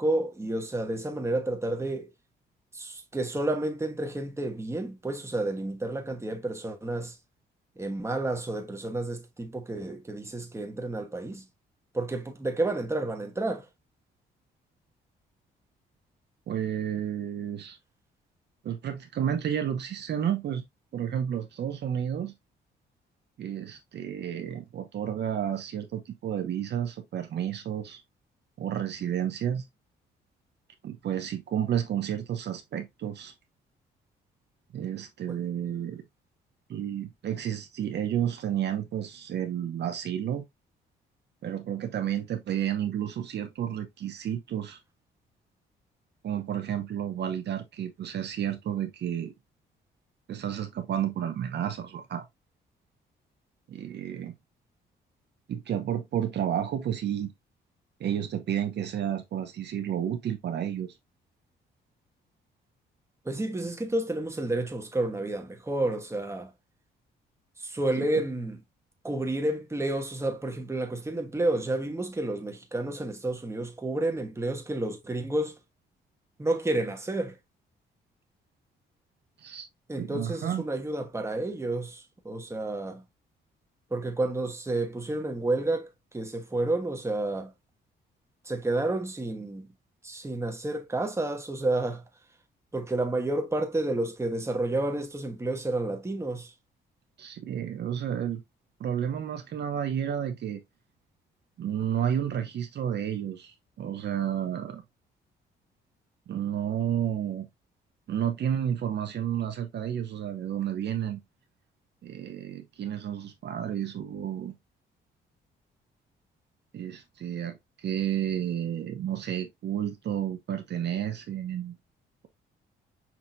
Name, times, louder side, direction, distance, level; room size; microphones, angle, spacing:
voice 1, 0.0-2.1 2.7-7.2 7.8-11.5 11.9-13.7 35.3-35.4 63.2-66.5 67.6-68.6 69.0-75.6 76.4-77.4 79.9-83.0 83.9-87.5 88.4-89.7 90.0-92.0 92.7-96.5, right 2 dB, 15° right, 1.1 m, -30 dB
voice 2, 16.5-17.8 18.6-20.6 20.9-22.3 23.4-28.0 28.6-29.7 30.8-33.3 34.7-36.0 36.7-40.4 41.4-44.8 46.2-49.3 50.3-52.2 53.7-54.4 55.5-57.3 58.0-60.9 68.0-68.1 79.4-79.7 80.0-80.6 97.2-98.4 98.8-100.6 101.6-104.8 106.3-107.5 108.1-111.2 112.0-114.5 116.7-121.8, right 9 dB, 60° right, 0.8 m, -31 dB
5.9 x 2.8 x 2.5 m
cardioid pair, 90°, 20 cm